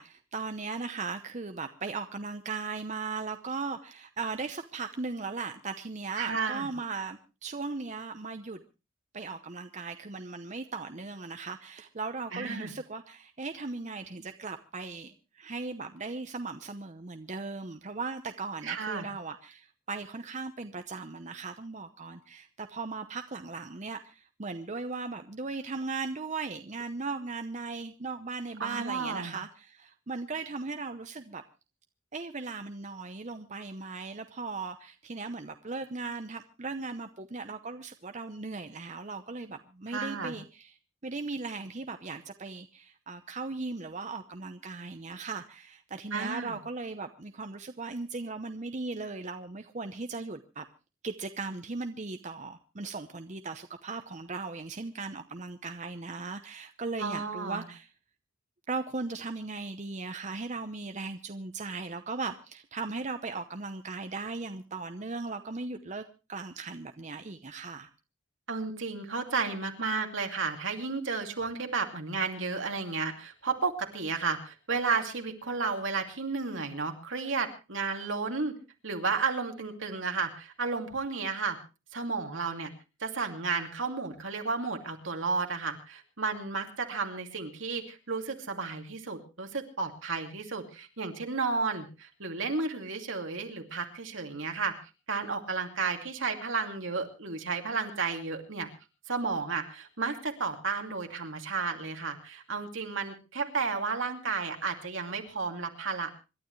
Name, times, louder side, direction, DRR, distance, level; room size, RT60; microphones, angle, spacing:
voice 1, 0.0-8.6 9.1-31.4 32.1-40.7 41.0-50.6 51.0-57.9 58.7-67.9, right 4 dB, 35° right, 7 dB, 0.8 m, -38 dB
voice 2, 6.2-6.7 12.3-12.7 18.6-19.1 28.6-29.3 39.9-40.4 46.1-46.6 57.0-57.6 68.5-78.5 78.8-81.6 81.9-82.7 83.0-94.7 95.1-98.7 99.1-106.1, right 4 dB, 75° right, 4 dB, 2.5 m, -32 dB
26.5 x 12.0 x 3.2 m, 0.30 s
head